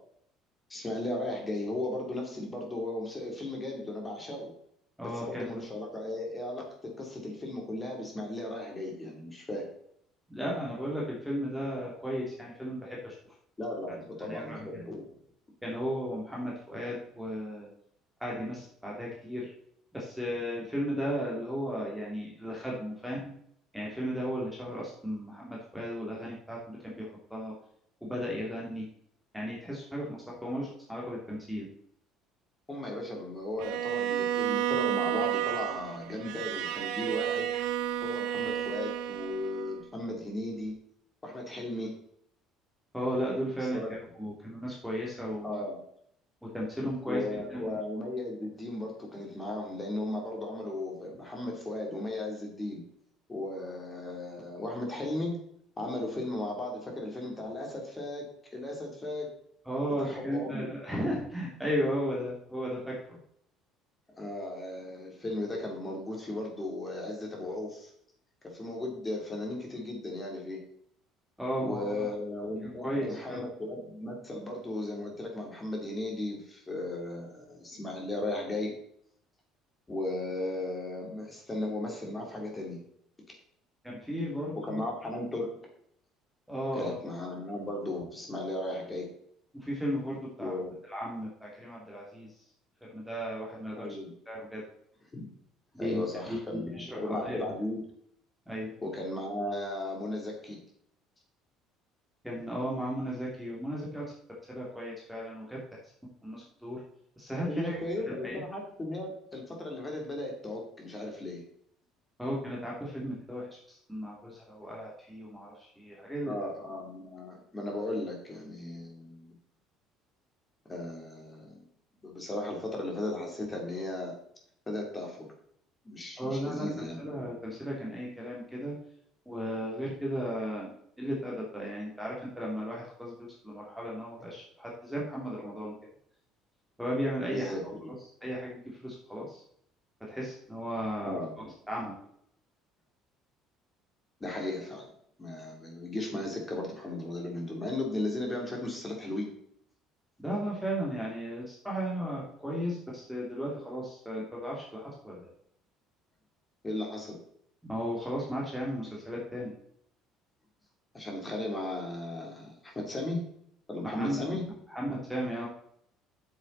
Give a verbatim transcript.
اسماعيليه رايح جاي، هو برضو نفس برضو هو مس- فيلم جامد وانا بعشقه. بس اه برضو كان. ملوش علاقه، ايه إيه علاقه قصه الفيلم كلها باسماعيليه رايح جاي يعني؟ مش فاهم. لا انا بقول لك الفيلم ده كويس يعني، فيلم بحب اشوفه. لا لا، كان كان طبعا إخراج، بحبه. كان هو ومحمد فؤاد، وقعد يمثل بعدها كتير. بس آه، الفيلم ده اللي هو يعني اللي خدمه، فاهم؟ يعني الفيلم ده هو اللي شهر أصلا محمد فؤاد والأغاني بتاعته اللي كان بيحطها، وبدأ يغني. يعني تحسه حاجة في مصلحته، هو ملوش أصلا علاقة بالتمثيل. هم يا باشا اللي هو يعتبر اللي, اللي طلعوا مع بعض طلعه جامده، وكانوا جيل واحد. هو محمد فؤاد ومحمد هنيدي واحمد حلمي. اه لا دول فعلا وصل لك؟ كانوا كانوا ناس كويسة و... اه. وتمثيلهم كويس و- جدا. و- ومي عز الدين برضو كانت معاهم، لان هم برضو عملوا محمد فؤاد ومي عز الدين و... واحمد حلمي عملوا فيلم مع بعض. فاكر الفيلم بتاع الاسد فاك؟ الاسد فاك اه بتاع حب فاكر ده. عمر. ايوه هو ده هو ده فاكره. آه الفيلم ده كان موجود فيه برضو عزت ابو عوف. كان فيه موجود فنانين كتير جدا يعني فيه. اه ما هو و- كان كويس فعلا. ومحمد فؤاد مثل برضو زي ما قلت لك مع محمد هنيدي في آه، اسماعيليه رايح جاي. واستنى، ومثل معاه في حاجة تانية. كان في وكان برضو. معاه حنان ترك، اه كانت معاه معاهم برضو في اسماعيلية رايح جاي. وفي فيلم برضو بتاع ولاد و... العم بتاع كريم عبد العزيز، الفيلم ده الواحد ما يقدرش ايوه، ينساه بجد. بي... ايوه صح، بي... كان مع بيشرح كريم عبد قضايا. العزيز. ايوه وكان معاه منى زكي. كان اه مع منى زكي، ومنى زكي اصلا تمثيلها كويس فعلا، وكانت تحسين وتقمص الدور. بس هل في هي حاجة كويسة، بس حقيقية؟ انا حاسس ان هي الفترة اللي فاتت بدأت تعك، مش عارف ليه. اه كانت عاملة فيلم كده وحش اصلا مع جوزها، وقلعت فيه وما اعرفش ايه حاجات. اه اه ما, ما انا بقول لك يعني. آه بصراحة الفترة اللي فاتت حسيتها ان هي بدأت تأفور، مش اه مش لا لا لذيذة يعني. تمثيلها تمثيلها كان اي كلام كده. وغير كده قلة أدب بقى. يعني أنت عارف، أنت لما الواحد خلاص بيوصل لمرحلة إن هو مبقاش حد زي محمد رمضان كده، فبقى بيعمل أي حاجة بالظبط. وخلاص، أي حاجة تجيب فلوس وخلاص. فتحس إن هو اه خلاص اتعمى. ده حقيقة فعلا. ما ما بيجيش معايا سكة برضه محمد رمضان اليومين دول، مع انه ابن الذين بيعمل شوية مسلسلات حلوين. لا لا فعلا يعني الصراحة يعني هو كويس، بس دلوقتي خلاص أنت ما تعرفش اللي حصل ولا إيه؟ ايه اللي حصل؟ ما هو خلاص ما عادش هيعمل مسلسلات تاني. عشان اتخانق مع احمد سامي ولا محمد محمد سامي؟ محمد سامي اه.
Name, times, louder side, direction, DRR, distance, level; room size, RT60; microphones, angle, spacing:
voice 1, 0.7-4.5 5.0-9.7 13.6-15.0 32.7-37.5 38.0-40.7 41.2-42.0 43.7-43.9 45.4-45.8 47.1-52.8 53.3-55.4 55.8-59.3 60.0-60.7 64.2-67.9 68.4-70.6 71.6-78.7 79.9-82.8 84.6-85.5 86.7-89.1 90.4-90.8 93.8-94.1 95.1-95.2 95.8-97.8 98.8-100.6 107.5-111.4 116.2-119.4 120.6-121.6 122.0-124.1 124.7-125.3 125.8-127.0 137.3-138.0 141.0-141.4 144.2-144.9 145.2-149.3 156.6-157.2 160.9-163.3 163.7-164.4, left 1 dB, 15° left, 0 dB, 3.0 m, -36 dB
voice 2, 5.0-5.6 10.3-13.2 14.2-14.6 15.6-17.7 18.2-19.5 19.9-23.2 23.7-27.5 28.1-28.8 29.3-31.7 42.9-43.8 44.2-45.6 46.4-47.8 59.7-63.2 71.4-72.1 72.6-73.5 84.0-84.8 86.5-87.0 89.5-90.6 90.9-92.3 92.8-93.9 94.3-94.6 95.8-97.5 98.5-98.7 102.2-104.0 104.5-105.8 106.2-106.8 107.2-107.8 108.1-108.4 112.2-116.3 126.2-126.7 127.0-128.7 129.3-130.7 131.0-133.1 133.4-135.7 136.8-137.5 138.2-139.4 140.1-141.2 141.7-141.9 150.2-155.3 157.7-159.5 163.8-164.2 164.7-165.5, equal, ahead, -4 dB, 2.6 m, -35 dB
Bowed string instrument, 33.6-39.8, right 11 dB, 80° right, 0.9 m, -31 dB
8.8 x 7.4 x 4.0 m, 0.69 s
cardioid pair, 125°, 0 cm